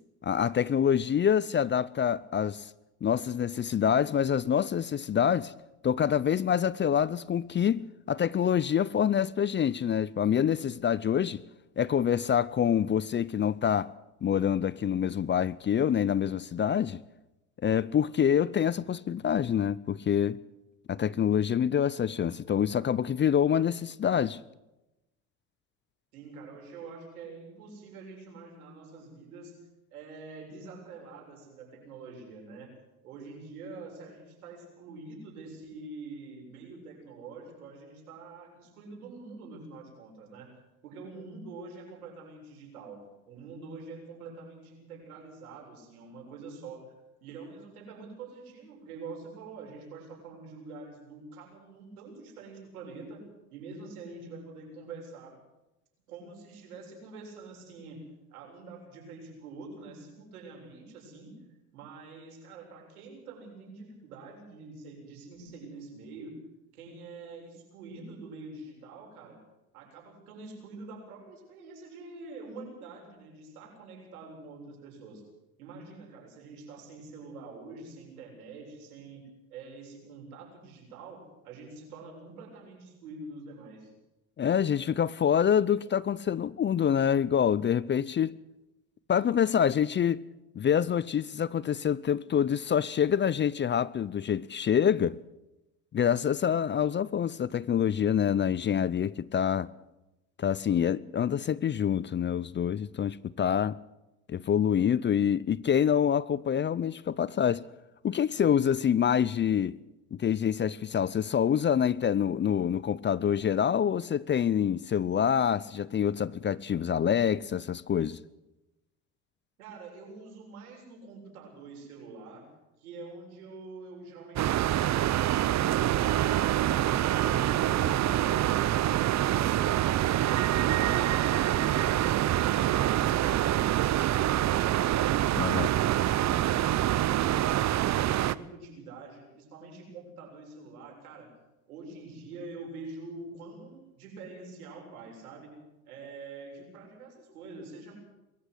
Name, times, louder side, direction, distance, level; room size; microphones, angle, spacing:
voice 1, 0.2-2.7 3.0-5.5 5.8-11.4 11.8-13.9 14.2-17.0 17.6-20.4 20.9-24.4 84.4-88.3 89.1-90.2 90.6-95.2 95.9-99.7 100.4-103.8 104.3-107.6 108.0-109.8 110.1-118.2 135.4-135.7, left 8 dB, 25° left, 0.6 m, -26 dB
voice 2, 26.1-29.6 29.9-32.7 33.0-40.5 40.8-46.9 47.2-55.4 56.1-58.0 58.3-61.3 61.7-66.4 66.7-69.4 69.7-75.2 75.6-83.9 119.6-122.5 135.5-141.3 141.7-145.5 145.9-147.9, right 3 dB, 85° right, 7.5 m, -46 dB
sound 1, 124.4-138.3, right 13 dB, 40° right, 0.9 m, -26 dB
22.5 x 14.5 x 8.2 m
hypercardioid pair, 80°, 43 cm